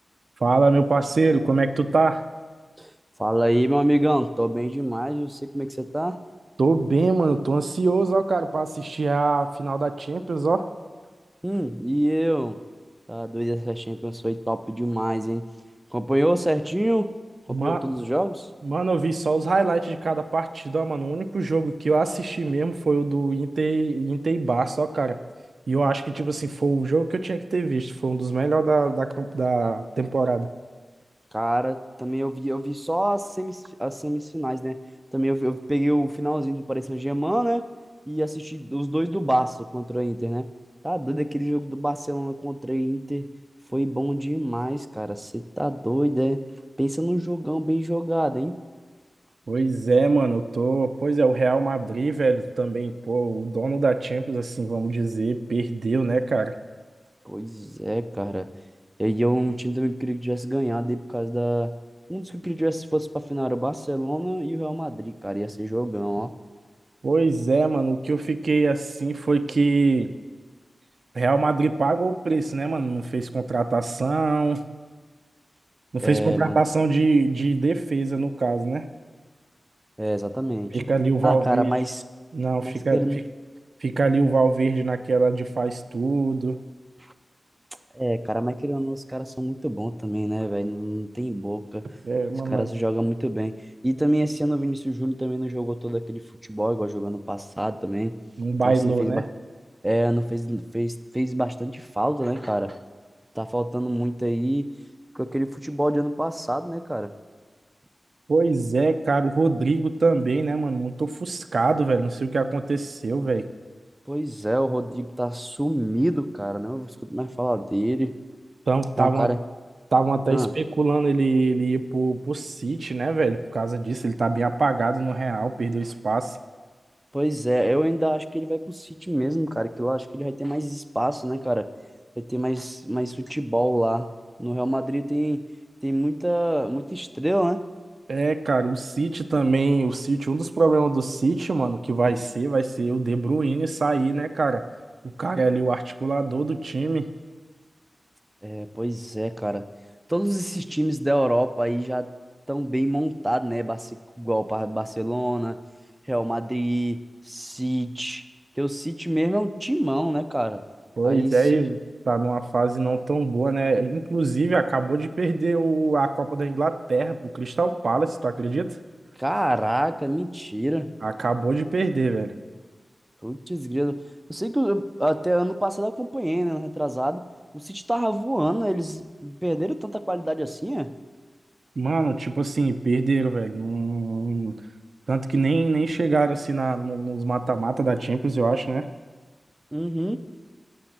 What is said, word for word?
Fala, meu parceiro, como é que tu tá? Fala aí, meu amigão. Tô bem demais. Eu sei como é que você tá? Tô bem, mano. Tô ansioso, ó, cara, pra assistir a final da Champions, ó. Hum, e eu? Tá doido, essa Champions foi top demais, hein? Acompanhou certinho? Acompanhou Ma- todos os jogos? Mano, eu vi só os highlights de cada partida, ó, mano. O único jogo que eu assisti mesmo foi o do Inter, Inter e Barça, ó, cara. E eu acho que, tipo assim, foi o jogo que eu tinha que ter visto. Foi um dos melhores da, da, da temporada. Cara, também eu vi, eu vi só as, semis, as semifinais, né? Também eu, vi- eu peguei o finalzinho do Paris Saint-Germain, né? E assisti os dois do Barça contra o Inter, né? Tá doido, aquele jogo do Barcelona contra o Inter foi bom demais, cara. Você tá doido, é? Pensa num jogão bem jogado, hein? Pois é, mano, eu tô. Pois é, o Real Madrid, velho, também, pô, o dono da Champions, assim, vamos dizer, perdeu, né, cara? Pois é, cara. E eu um time também que eu queria que tivesse ganhado aí por causa da. Um dos que eu queria que tivesse fosse pra final era o Barcelona e o Real Madrid, cara. Ia ser jogão, ó. Pois é, mano, o que eu fiquei assim foi que o Real Madrid pagou o preço, né, mano? Não fez contratação, não fez É, mano. contratação de, de defesa, no caso, né? É, exatamente. Fica ali o Ah, cara, Valverde. mas. Não, Mas fica, querendo. fica, fica ali o Valverde naquela de faz tudo. É, cara, mas querendo ou não, os caras são muito bons também, né, velho? Não tem boca. É, Os caras mano, jogam muito bem. E também esse ano o Vinícius Júnior também não jogou todo aquele futebol igual jogou no passado também. não Então, assim, bailou, fez, ba- né? é, não fez, fez, fez bastante falta, né, cara? Tá faltando muito aí com aquele futebol de ano passado, né, cara? Pois é, cara, o Rodrigo também, né, mano? Muito ofuscado, velho. Não sei o que aconteceu, velho. Pois é, o Rodrigo tá sumido, cara. Não escuto mais falar dele. Então, É um estavam cara. estavam até Ah, especulando ele, ele ir pro, pro City, né, velho? Por causa disso, ele tá bem apagado no Real, perdeu espaço. pois é, eu ainda acho que ele vai pro City mesmo, cara. Que eu acho que ele vai ter mais espaço, né, cara? Vai ter mais, mais futebol lá. No Real Madrid tem, tem muita, muita estrela, né? É, cara, o City também, o City, um dos problemas do City, mano, que vai ser, vai ser o De Bruyne sair, né, cara? O cara é ali o articulador do time. É, pois é, cara. Todos esses times da Europa aí já estão bem montados, né? Barce- Igual para Barcelona, Real Madrid, City. Porque o City mesmo é um timão, né, cara? Aí Pois é, se. ele tá numa fase não tão boa, né? Inclusive, acabou de perder o, a Copa da Inglaterra pro Crystal Palace, tu acredita? Caraca, mentira. Acabou de perder, velho. Putz, grilo. Eu sei que eu- até ano passado eu acompanhei, né? Ano retrasado. O City tava voando, né? Eles perderam tanta qualidade assim, é? Mano, tipo assim, perderam, velho. Não- Tanto que nem, nem chegaram assim na, no- nos mata-mata da Champions, eu acho, né? Uhum.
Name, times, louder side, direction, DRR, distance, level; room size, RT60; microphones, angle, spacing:
voice 1, 0.4-2.2 6.6-10.7 17.5-17.8 18.6-25.2 25.7-30.5 49.5-56.5 67.0-70.1 71.1-74.6 75.9-78.8 80.7-81.8 82.3-83.0 83.8-86.6 92.0-92.7 98.4-99.2 108.3-113.4 118.7-119.3 119.9-126.4 138.1-144.6 145.0-147.1 161.0-161.8 162.1-168.7 171.0-172.3 181.8-184.6 185.1-188.9, right 3 dB, 70° right, 9 dB, 0.5 m, -23 dB
voice 2, 3.2-6.2 11.4-12.6 13.1-15.4 15.9-17.1 17.5-18.5 31.3-34.8 35.1-37.7 38.1-40.5 40.8-43.3 43.7-46.4 46.8-48.6 57.2-58.5 59.0-61.7 62.1-66.3 76.0-76.6 80.0-80.8 81.2-82.0 82.6-83.2 87.9-91.8 92.5-93.6 93.8-96.2 96.5-98.2 98.6-99.3 99.8-102.8 103.3-104.7 105.1-107.1 114.1-118.1 119.0-119.4 120.3-120.5 127.1-131.7 132.2-134.1 134.4-135.5 135.8-137.7 142.1-142.2 148.4-149.7 150.1-152.1 152.5-155.6 156.1-158.2 158.6-160.6 161.0-161.6 169.2-170.9 173.2-177.3 177.5-180.9 189.7-190.3, right 1 dB, 15° right, 9 dB, 0.5 m, -26 dB
8.8 x 7.0 x 7.4 m, 1.4 s
wide cardioid pair, 65°, 0 cm